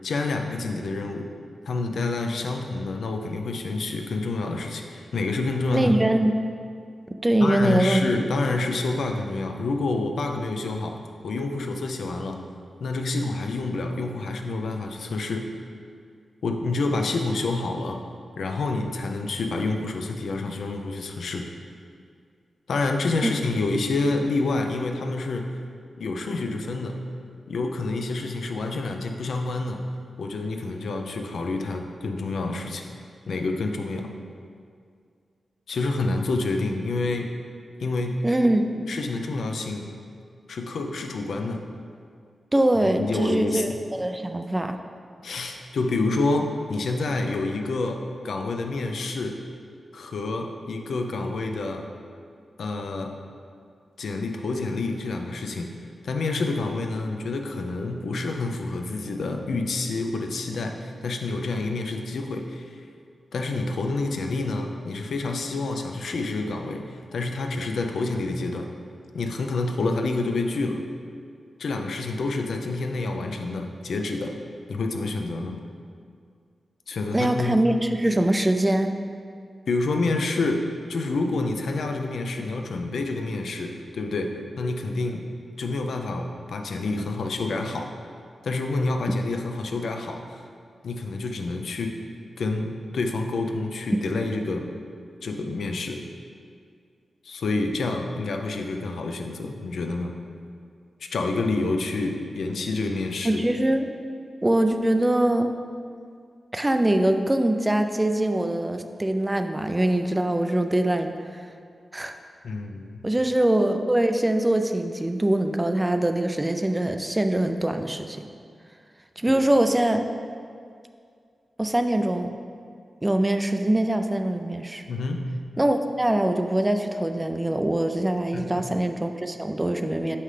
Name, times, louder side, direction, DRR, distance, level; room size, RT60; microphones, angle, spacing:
voice 1, 0.0-1.3 1.7-6.0 7.4-11.0 11.2-12.4 12.8-15.5 16.4-18.0 18.4-21.5 22.7-25.6 26.0-27.0 27.5-29.9 30.2-32.8 33.3-34.1 35.7-37.3 37.8-38.2 38.9-39.9 40.5-41.7 43.0-43.8 45.2-49.4 49.9-51.9 52.6-53.2 54.0-55.7 56.0-62.9 63.3-68.7 69.1-70.9 71.6-74.3 74.7-75.6 76.9-77.6 79.7-85.2 85.6-87.9 88.4-90.4 90.8-92.0 92.4-94.7 95.2-96.0 97.2-100.2 101.0-103.4 112.4-113.0 119.3-119.4 124.9-125.3 128.3-128.6, left 3 dB, 75° left, 4 dB, 0.5 m, -28 dB
voice 2, 5.7-6.3 7.2-8.0 23.2-23.3 38.2-38.9 42.5-44.8 77.1-78.9 103.2-103.9 104.4-105.5 106.5-111.4 111.9-112.1 113.0-118.2 119.2-120.0 121.6-122.3 123.0-124.8 125.6-130.2, right 1 dB, 15° right, 6 dB, 0.3 m, -23 dB
6.7 x 5.6 x 3.2 m, 2.2 s
wide cardioid pair, 135°, 0 cm